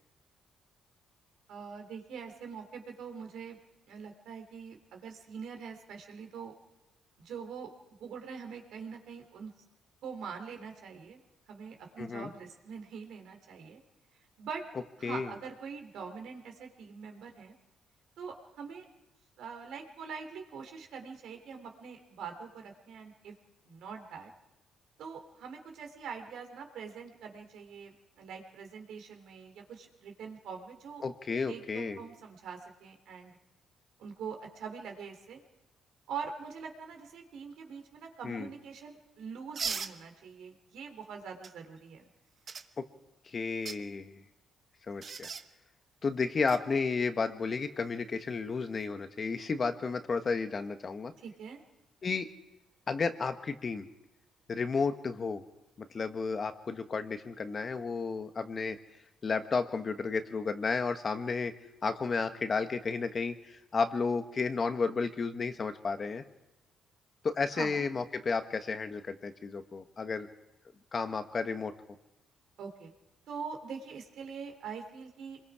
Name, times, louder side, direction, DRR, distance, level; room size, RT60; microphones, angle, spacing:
voice 1, 1.5-3.6 3.9-6.5 7.2-7.7 8.0-9.5 10.0-11.2 11.5-13.8 14.4-14.6 15.0-17.5 18.2-18.8 19.4-23.3 23.6-24.3 25.0-31.0 31.5-33.4 34.0-35.4 36.1-42.1 51.2-51.6 67.5-67.8 72.6-72.9 73.3-75.4, right 6 dB, 80° right, 4 dB, 3.2 m, -44 dB
voice 2, 12.0-12.3 15.0-15.3 31.0-32.0 38.2-38.5 42.8-42.9 43.3-44.2 44.9-45.3 46.0-51.1 52.0-52.3 52.9-53.9 54.5-55.4 55.8-58.8 59.2-61.5 61.8-66.2 67.2-70.3 70.9-71.7, left 4 dB, 40° left, 8 dB, 1.4 m, -32 dB
sound 1, 39.6-39.9 41.4-41.5 42.5-42.7 43.5-43.8 45.0-45.4 46.5-46.6 48.6-48.9, right 5 dB, 45° right, 1.1 m, -37 dB
25.0 x 21.5 x 4.9 m, 0.95 s
cardioid pair, 90°, 0 cm